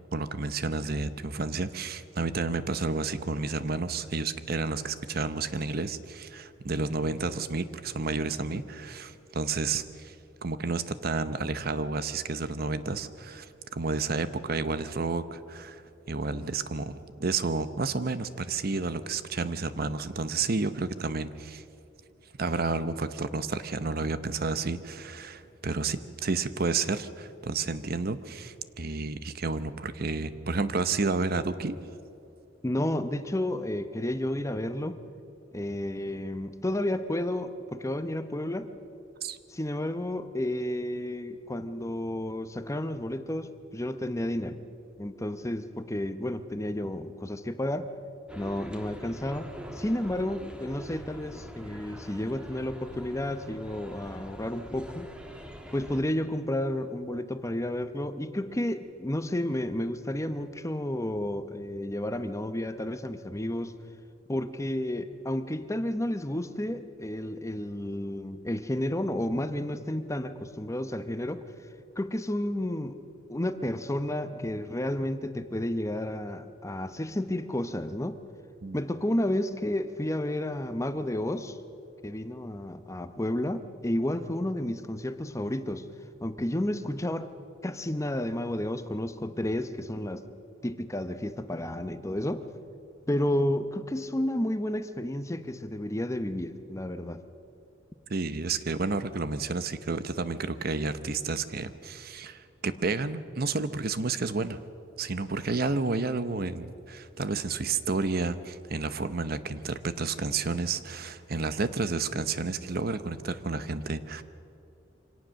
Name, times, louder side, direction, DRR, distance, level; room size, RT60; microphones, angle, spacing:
voice 1, 0.1-10.2 10.4-15.8 16.1-16.9 17.2-21.6 22.4-31.8 39.2-39.4 78.6-78.8 98.1-104.6 105.0-114.2, right 3 dB, 50° right, 13 dB, 0.8 m, -31 dB
voice 2, 32.6-35.0 35.5-38.7 39.5-44.6 45.0-47.9 48.4-55.1 55.7-63.8 64.3-71.4 72.0-73.0 73.3-78.2 78.7-81.6 82.0-85.9 86.2-87.3 87.6-90.2 90.6-92.4 93.1-97.2, left 1 dB, 15° left, 10 dB, 0.8 m, -31 dB
sound 1, 48.3-56.0, equal, 5° right, 1.4 m, -44 dB
25.0 x 18.0 x 6.5 m, 2.7 s
head